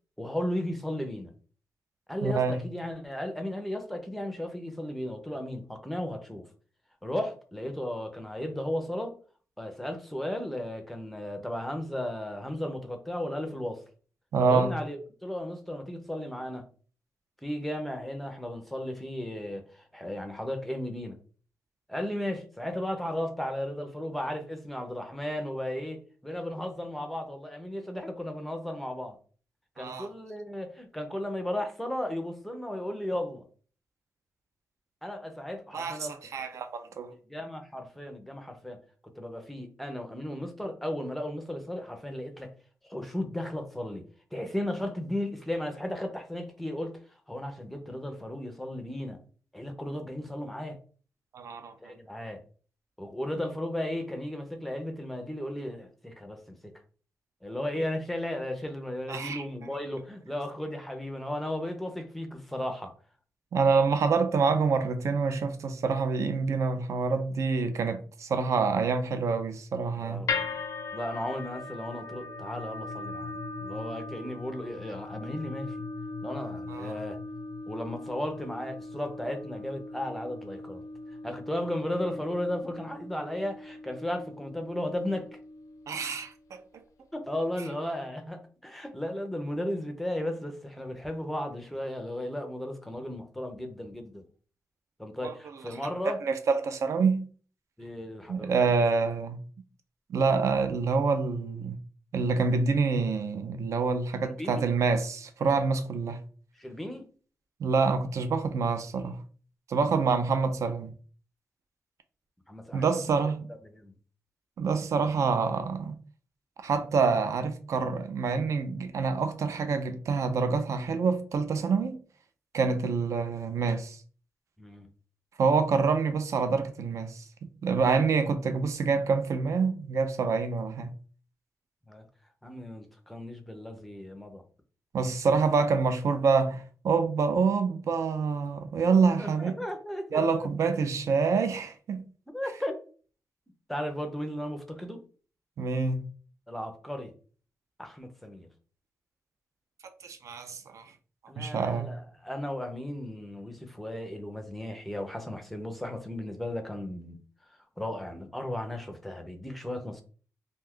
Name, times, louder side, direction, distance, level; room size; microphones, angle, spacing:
voice 1, 0.2-1.3 2.1-6.4 7.0-9.2 9.6-13.8 14.4-16.6 17.4-21.2 21.9-29.2 29.8-33.4 35.0-36.2 37.3-42.5 42.8-47.0 47.3-49.2 49.5-50.8 51.8-52.4 53.0-56.7 57.4-62.9 70.0-70.6 70.9-75.8 76.2-77.2 77.7-80.8 81.2-85.3 87.1-94.2 95.0-96.2 97.8-98.5 104.4-104.7 106.6-107.1 112.5-113.2 113.7-113.9 124.6-124.9 130.6-130.7 131.9-132.0 132.4-134.4 139.2-140.5 142.3-142.8 143.7-145.0 146.5-147.1 147.8-148.5 151.3-157.2 157.8-160.0, left 1 dB, 5° left, 0.4 m, -35 dB
voice 2, 2.2-2.6 14.3-14.7 29.8-30.1 35.7-36.0 36.3-37.1 51.3-51.9 59.1-59.4 63.5-70.2 76.7-77.0 85.9-86.8 95.2-95.3 96.2-97.3 98.3-99.4 100.1-101.8 102.1-106.2 107.6-109.2 109.7-110.9 112.7-113.5 114.6-115.9 116.6-122.0 122.5-124.0 125.4-127.2 127.6-130.9 134.9-139.5 140.1-142.0 145.6-146.1 150.0-150.8 151.4-151.9, right 4 dB, 65° right, 0.4 m, -27 dB
sound 1, 70.3-86.5, left 3 dB, 80° left, 0.4 m, -39 dB
2.6 x 2.2 x 3.5 m
wide cardioid pair, 165°, 6 cm